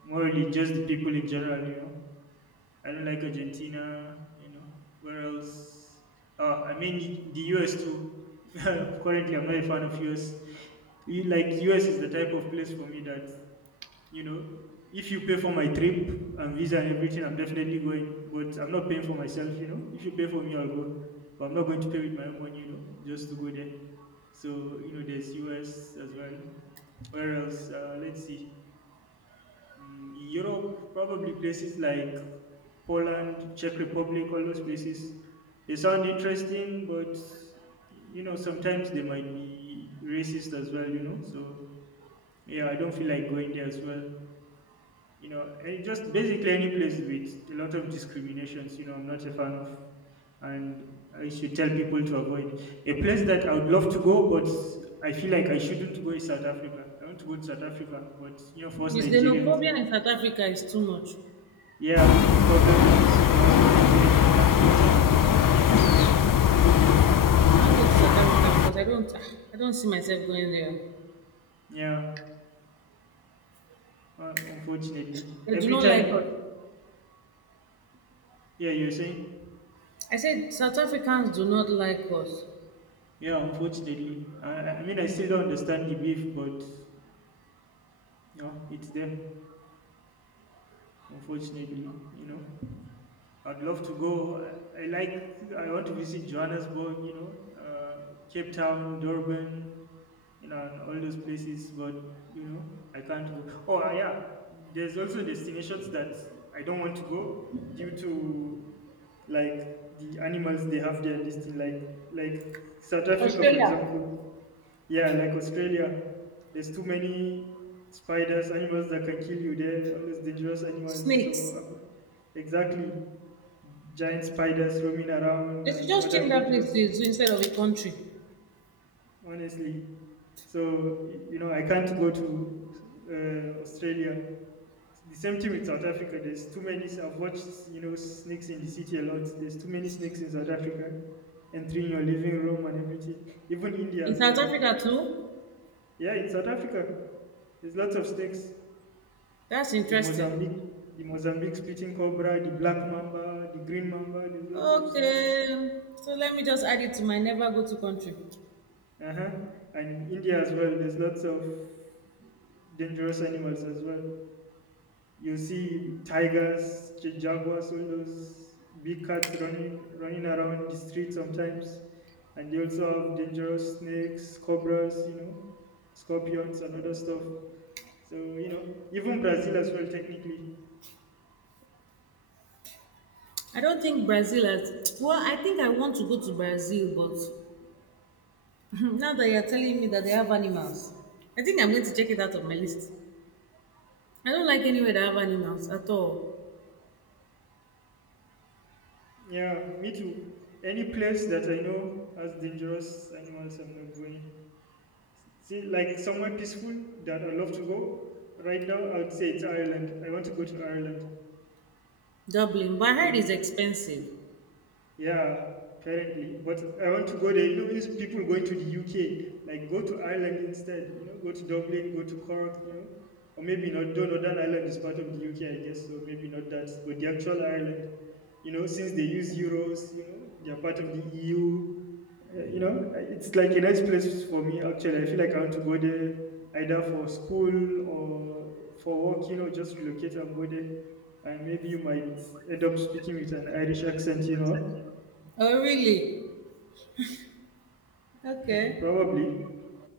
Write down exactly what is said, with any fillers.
Morally, just the people in general, you know. I don't like Argentina, you know. Where else? Uh, I mean, the U S too. Currently, I'm not a fan of U S. You- Like, U S is the type of place for me that, you know, if you pay for my trip and visa and everything, I'm definitely going. But I'm not paying for myself, you know. If you pay for me, I'll go. But I'm not going to pay with my own money, you know, just to go there. So, you know, there's U S as well. Where else? Uh, let's see. Mm, Europe, probably places like Poland, Czech Republic, all those places. They sound interesting, but you know, sometimes they might be racist as well, you know. So yeah, I don't feel like going there as well. You know, and just basically any place with a lot of discriminations, you know, I'm not a fan of. And I should tell people to avoid. A place that I would love to go, but I feel like I shouldn't go is South Africa. I want to go to South Africa, but you know, first The Nigerians. xenophobia in South Africa is too much. Yeah, the problem is most of Nigerians are racist. I want to go to South Africa because I don't I don't see myself going there. Yeah, uh, unfortunately. They do Every not like us. time, yeah, you're saying? I said South Africans do not like us. Yeah, unfortunately. I, I mean, I still don't understand the beef, but no, it's there, unfortunately, you know. I'd love to go. I, I like, I want to visit Johannesburg, you know, uh, Cape Town, Durban, you know, and all those places, but, you know, I can't go. Oh, uh, yeah, there's also destinations that I don't want to go due to, like, the animals they have there, this thing, like, like South Africa, for Australia. example. Yeah, like Australia, there's too many spiders, animals that can kill you there, all those dangerous animals. So, Snakes. uh, exactly, giant spiders roaming around They should and just other change that place to a zoo dangerous. instead of a country. Honestly, so you know, I can't go to uh, Australia. The same thing with South Africa. There's too many. I've watched, you know, snakes in the city a lot. There's too many snakes in South Africa, entering your living room and everything. Even India In as South well. Africa too. Yeah, in South Africa, there's lots of snakes. That's The interesting. Mozambique, the Mozambique spitting cobra, the black mamba, the green mamba. There's lots of snakes. Okay. So let me just add it to my never go to country. Uh-huh. And in India as well, there's lots of dangerous animals as well. You see tigers, j- jaguars, all those big cats running running around the street sometimes. And they also have dangerous snakes, cobras, you know, scorpions and other stuff. So, you know, even Brazil as well, technically. I don't think Brazil has. Well, I think I want to go to Brazil, but now that you're telling me that they have animals, I think I'm going to check it out of my list. I don't like anywhere that have animals at all. Yeah, me too. Any place that I know has dangerous animals, I'm not going. See, like somewhere peaceful that I love to go. Right now, I would say it's Ireland. I want to go to Ireland. Dublin, but I heard it's expensive. Yeah, apparently. But I want to go there. You know, these people going to the U K, like go to Ireland instead. You know, go to Dublin, go to Cork. You know, or maybe not. Though Northern Ireland is part of the U K, I guess. So maybe not that. But the actual Ireland, you know, since they use euros, you know, they are part of the E U. Uh, you know, it's like a nice place for me. Actually, I feel like I want to go there either for school or for work. You know, just relocate and go there. And maybe you might end up speaking with an Irish accent. You know. Oh, really? Okay. Probably.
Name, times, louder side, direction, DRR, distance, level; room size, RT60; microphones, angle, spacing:
voice 1, 0.0-1.9 2.8-4.7 5.0-5.7 6.4-8.0 8.5-10.7 11.1-13.2 14.1-14.4 14.9-20.9 21.4-23.7 24.4-26.6 27.1-28.4 29.8-30.6 30.9-32.1 32.9-35.1 35.7-37.4 37.9-41.5 42.5-44.0 45.2-47.2 47.5-49.7 50.4-50.8 51.1-59.5 61.8-65.4 71.7-72.0 74.2-75.2 75.5-76.2 78.6-79.1 83.2-86.7 88.3-89.1 91.1-92.7 93.4-95.1 95.4-99.7 100.4-101.9 102.3-102.6 102.9-104.2 104.5-108.6 109.3-109.5 109.9-111.7 112.1-112.3 112.9-114.1 114.9-115.9 116.5-117.4 118.1-121.6 122.3-122.9 123.6-126.6 129.2-129.7 130.5-132.5 132.8-134.2 135.0-140.9 141.5-143.2 143.5-144.4 146.0-146.9 147.6-148.4 149.8-150.5 150.9-155.1 159.0-159.3 159.7-161.5 162.7-164.0 165.2-168.2 168.7-171.8 172.4-175.4 176.1-177.2 178.1-178.6 178.9-180.4 199.2-200.1 200.6-204.2 205.5-207.9 208.4-211.0 213.0-213.1 215.0-215.4 215.9-219.1 219.5-222.9 223.4-227.8 228.4-231.6 232.3-236.1 236.5-240.6 241.2-242.0 242.4-244.6 248.5-249.3, right 2 dB, 35° right, 3 dB, 3.7 m, -30 dB
voice 2, 58.9-61.0 67.5-70.8 74.4-74.5 75.5-76.2 80.1-82.4 84.7-84.8 113.2-113.7 121.0-121.5 125.7-128.0 144.1-145.1 149.5-150.3 154.5-155.7 156.0-158.1 183.5-184.7 185.0-187.2 188.7-190.8 191.4-192.7 194.2-196.2 212.3-214.0 245.4-246.1 247.0-247.2 248.2-248.8, right 6 dB, 85° right, 8 dB, 2.3 m, -26 dB
sound 1, 62.0-68.7, left 9 dB, 60° left, 1.0 m, -19 dB
23.0 x 18.0 x 8.2 m, 1.2 s
cardioid pair, 100°, 37 cm